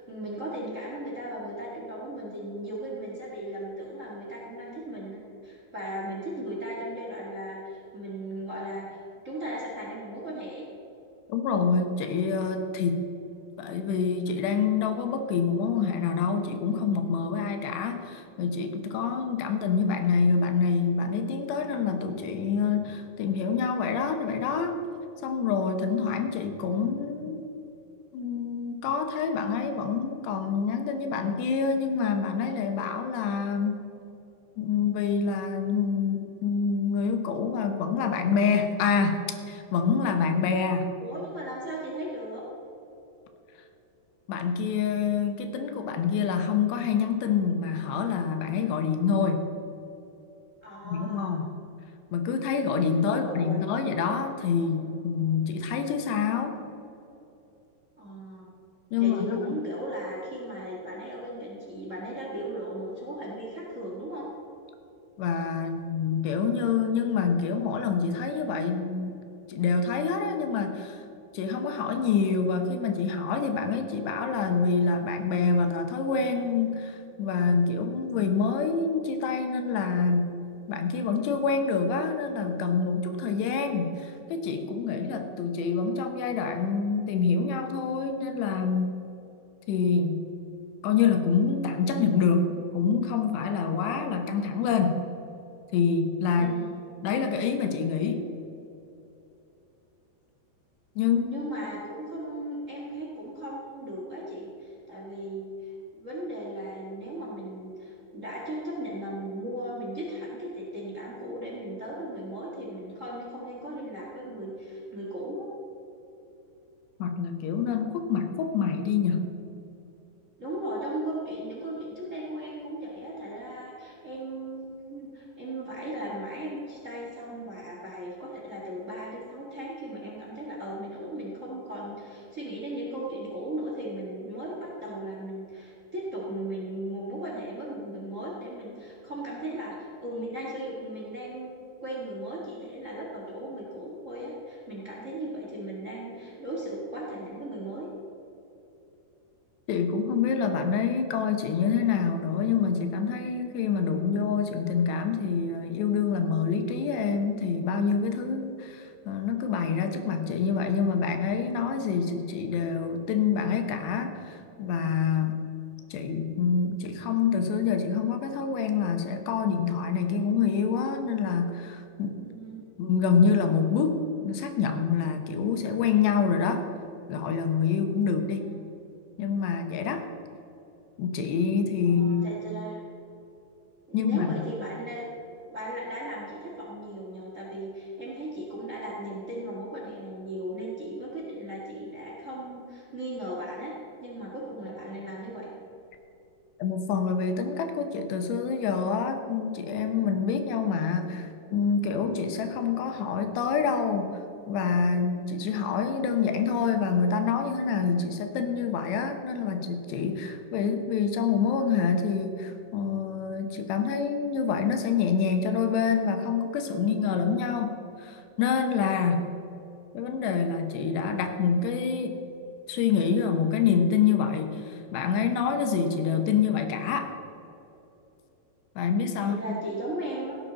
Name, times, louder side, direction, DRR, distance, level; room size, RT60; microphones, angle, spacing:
voice 1, 0.0-9.0 9.2-10.6 41.0-42.4 50.6-51.4 53.0-53.7 58.0-58.5 59.0-64.3 96.3-96.7 101.0-115.5 120.4-141.5 141.8-147.9 172.2-172.6 178.2-178.6 181.8-182.8 183.9-185.1 185.4-193.7 194.0-195.5 229.2-230.3, right 1 dB, 75° right, -4 dB, 0.7 m, -37 dB
voice 2, 11.3-13.1 13.6-24.7 25.2-27.5 28.1-33.8 34.6-40.9 44.3-49.5 50.8-51.5 52.1-56.6 58.9-59.6 65.2-69.1 69.5-71.0 71.3-80.3 80.7-88.9 89.7-90.3 90.8-95.0 95.7-96.5 97.0-98.2 101.0-101.2 117.0-119.3 149.7-165.4 165.9-172.2 172.8-176.7 177.1-178.4 179.2-180.1 181.0-182.3 183.9-184.5 196.6-204.1 204.5-219.3 219.9-222.2 222.7-227.1 228.8-229.6, left 6 dB, 85° left, 6 dB, 3.1 m, -26 dB
16.5 x 8.9 x 4.0 m, 2.9 s
omnidirectional pair, 4.8 m